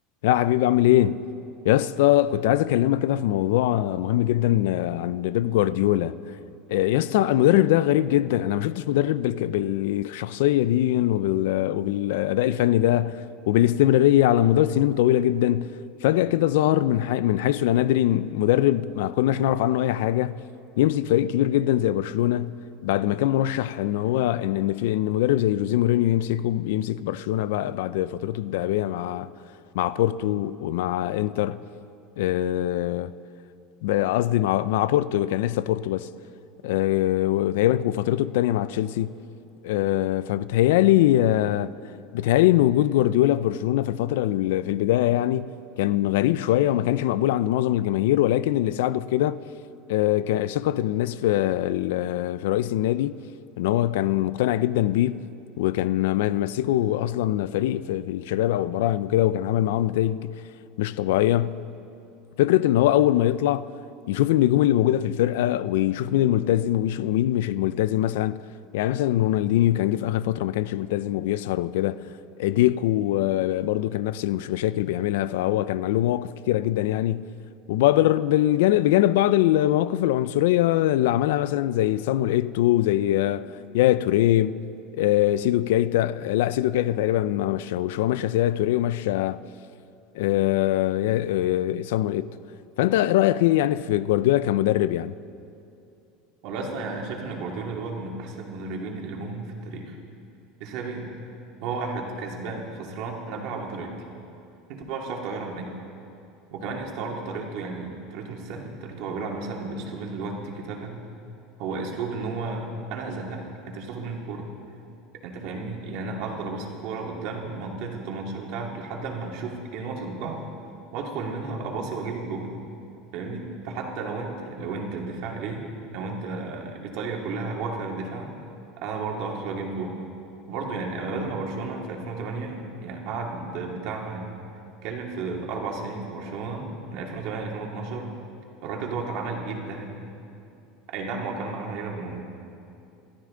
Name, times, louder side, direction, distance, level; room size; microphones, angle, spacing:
voice 1, 0.2-1.3 1.6-6.2 6.7-15.7 16.0-20.4 20.8-22.5 22.8-29.3 29.7-31.6 32.2-33.1 33.8-36.1 36.6-39.1 39.6-41.7 42.1-49.4 49.9-53.1 53.6-55.2 55.6-60.4 60.8-61.6 62.4-63.7 64.1-68.4 68.7-72.0 72.4-77.3 77.7-83.5 83.7-84.6 84.9-89.4 90.2-92.3 92.8-95.1, left 13 dB, 90° left, 0.4 m, -22 dB
voice 2, 96.4-99.9 100.6-101.1 101.6-103.9 104.7-105.7 106.5-111.0 111.6-114.5 115.2-120.4 120.9-122.5 123.1-125.6 125.9-128.3 128.8-130.0 130.5-134.3 134.8-138.1 138.6-140.1 140.9-142.2, right 3 dB, 50° right, 2.3 m, -33 dB
28.5 x 12.5 x 3.8 m
cardioid pair, 170°, 0 cm